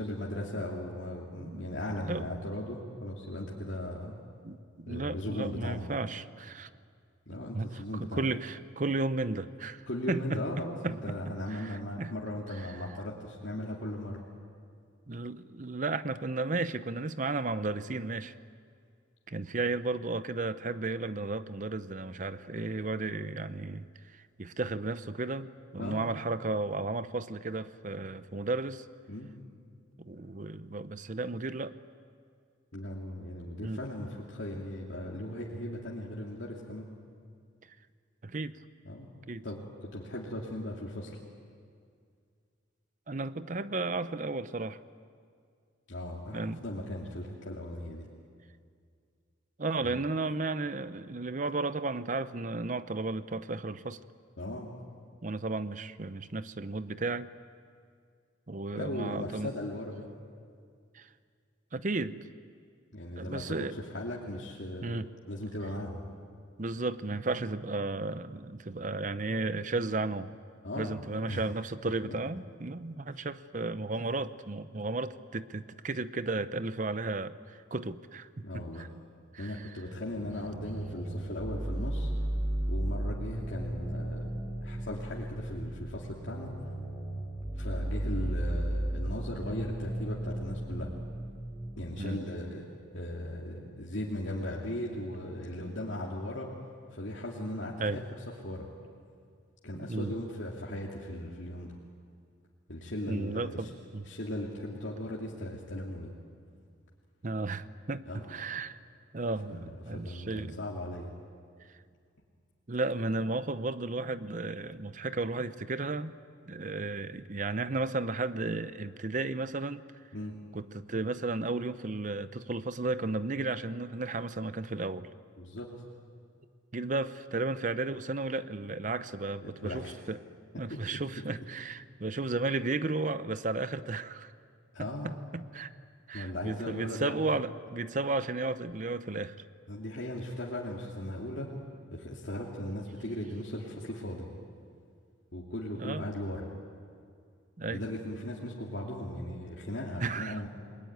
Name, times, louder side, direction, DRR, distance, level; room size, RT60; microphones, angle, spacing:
voice 1, 0.0-4.2 4.9-5.8 7.3-8.2 9.9-14.2 25.8-26.0 29.1-29.3 32.7-36.9 38.8-39.1 39.4-41.2 45.9-48.1 49.8-50.0 54.4-54.7 58.7-60.1 62.9-65.0 65.3-66.0 70.6-70.9 71.3-71.4 73.9-74.0 78.4-78.9 79.4-82.1 82.7-84.3 84.6-86.6 87.5-90.9 91.8-92.7 92.9-96.6 96.9-98.0 98.4-98.7 99.6-101.8 102.7-103.7 104.0-106.1 108.1-108.3 109.5-109.6 109.9-111.1 120.1-120.3 125.4-125.7 129.4-129.9 130.7-130.8 134.7-135.1 136.1-137.1 139.7-141.5 141.9-144.3 145.3-146.5 147.7-150.5, left 1 dB, 65° left, -3 dB, 2.6 m, -38 dB
voice 2, 1.4-1.7 2.0-2.3 4.4-6.7 7.5-11.2 11.5-12.1 15.1-18.3 19.3-28.9 30.0-31.7 33.6-33.8 38.2-38.6 39.3-39.4 43.1-44.8 46.3-46.6 49.6-54.0 55.2-57.3 58.5-59.5 60.9-61.1 61.7-62.2 63.2-63.7 64.8-65.1 66.6-70.3 70.8-78.9 79.3-79.8 92.0-92.2 97.8-98.0 99.8-100.1 103.1-104.0 107.2-108.8 109.1-110.6 112.7-116.1 116.5-119.8 120.5-125.1 126.7-130.2 130.6-134.3 134.8-135.7 136.1-139.4 145.8-146.0 147.6-147.8 150.0-150.4, right 3 dB, 40° right, 13 dB, 0.7 m, -34 dB
sound 1, 79.9-91.8, right 1 dB, 10° right, 5.7 m, -35 dB
29.5 x 21.0 x 9.4 m, 2.2 s
head